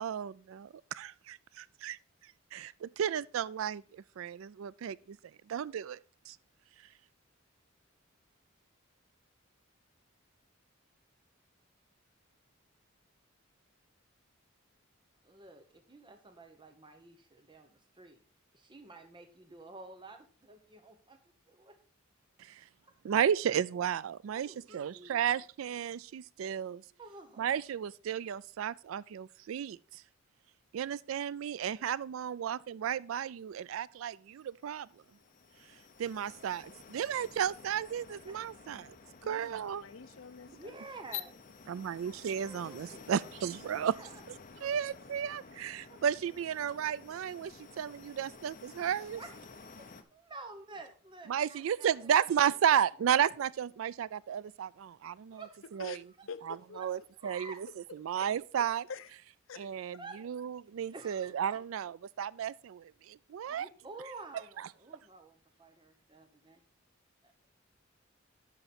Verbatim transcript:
Oh no. The tenants don't like it, friend, is what Peggy's saying. Don't do it. Look, if you got somebody like Maisha down the street, she might make you do a whole lot of stuff you don't want to do it. Maisha is wild. Maisha steals trash cans. She steals. Maisha will steal your socks off your feet. You understand me? And have them on walking right by you and act like you the problem. Then my socks. Them ain't your socks. These is my socks. Girl. Maisha on this stuff? Yeah. Maisha is on this stuff, bro. But she be in her right mind when she telling you that stuff is hers. No, look, look. Maisha, you took, that's my sock. No, that's not your, Maisha, I got the other sock on. I don't know what to tell you. I don't know what to tell you. This is my sock. And you need to, I don't know, but stop messing with me. What? Oh, I was, I was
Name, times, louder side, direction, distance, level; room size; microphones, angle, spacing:
voice 1, 0.0-2.0 2.5-5.2 5.5-6.0 6.3-6.4 22.5-22.6 23.0-26.8 27.4-30.0 30.7-34.9 36.0-38.9 39.3-39.8 41.7-44.0 44.6-49.2 51.3-55.4 55.7-56.0 56.8-57.7 57.9-58.9 59.6-63.7, right 9 dB, 75° right, 0.3 m, -33 dB
voice 2, 15.2-18.2 18.5-21.2 21.5-21.8 22.8-22.9 24.3-25.3 27.0-27.5 38.3-38.4 40.5-41.3 42.4-43.5 44.0-44.2 45.9-46.0 49.1-51.9 52.3-52.4 55.3-55.6 56.7-56.9 57.2-57.6 60.0-60.2 60.9-61.6 63.4-66.6 67.2-67.3, right 3 dB, 25° right, 0.9 m, -50 dB
sound 1, 34.4-50.0, left 4 dB, 40° left, 0.8 m, -53 dB
voice 3, 39.2-40.8 41.1-41.2 55.8-56.8 57.2-57.3 58.9-59.1 59.5-59.8, left 8 dB, 70° left, 0.6 m, -44 dB
10.5 x 5.9 x 4.2 m
head